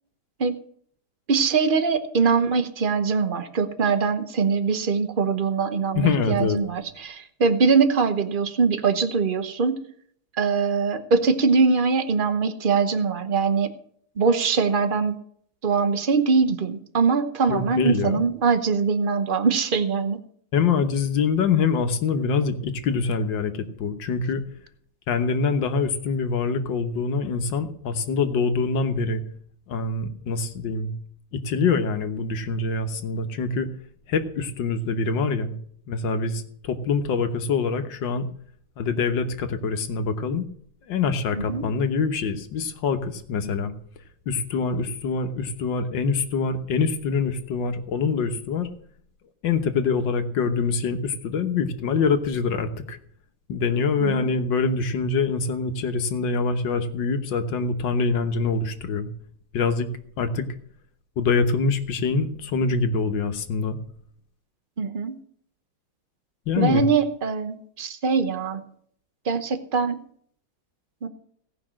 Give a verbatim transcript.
E, bir şeylere inanma ihtiyacın var. Göklerden seni bir şeyin koruduğuna inanma Evet, evet. ihtiyacın var. Ve birini kaybediyorsun, bir acı duyuyorsun. Ee, öteki dünyaya inanma ihtiyacın var. Yani boş şeylerden doğan bir şey değildi. Ama Yok tamamen değil ya. insanın acizliğinden doğan bir şey yani. Hem acizliğinden hem aslında birazcık içgüdüsel bir hareket bu. Çünkü kendinden daha üstün bir varlık olduğunu insan aslında doğduğundan beri ım, nasıl diyeyim itiliyor yani bu düşünceye aslında. Çünkü hep üstümüzde biri var ya. Mesela biz toplum tabakası olarak şu an hadi devlet kategorisinde bakalım. En aşağı katmanda gibi bir şeyiz. Biz halkız mesela. Üstü var, üstü var, üstü var, en üstü var, en üstünün üstü var, onun da üstü var. En tepede olarak gördüğümüz şeyin üstü de büyük ihtimal yaratıcıdır artık deniyor ve hani böyle düşünce insanın içerisinde yavaş yavaş büyüyüp zaten bu tanrı inancını oluşturuyor. Birazcık artık bu dayatılmış bir şeyin sonucu gibi oluyor aslında. Hı hı. Ve Yani hani e, şey ya gerçekten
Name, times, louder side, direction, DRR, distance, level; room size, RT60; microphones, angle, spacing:
voice 1, 1.3-9.8 10.4-13.7 14.2-15.2 15.6-20.2 41.3-41.7 54.0-54.3 64.8-65.2 66.6-68.6 69.2-70.0 71.0-71.1, right 5 dB, 50° right, 9 dB, 0.6 m, -22 dB
voice 2, 5.9-6.6 17.5-18.2 20.5-24.4 25.1-29.2 29.7-30.9 31.3-33.7 34.1-35.6 35.9-38.3 38.8-40.5 40.9-43.7 44.3-48.7 49.4-53.0 53.5-59.1 59.5-59.9 60.2-60.5 61.2-63.8 66.5-66.8, left 4 dB, 65° left, 8 dB, 1.7 m, -25 dB
17.5 x 6.0 x 7.4 m, 0.63 s
omnidirectional pair, 2.3 m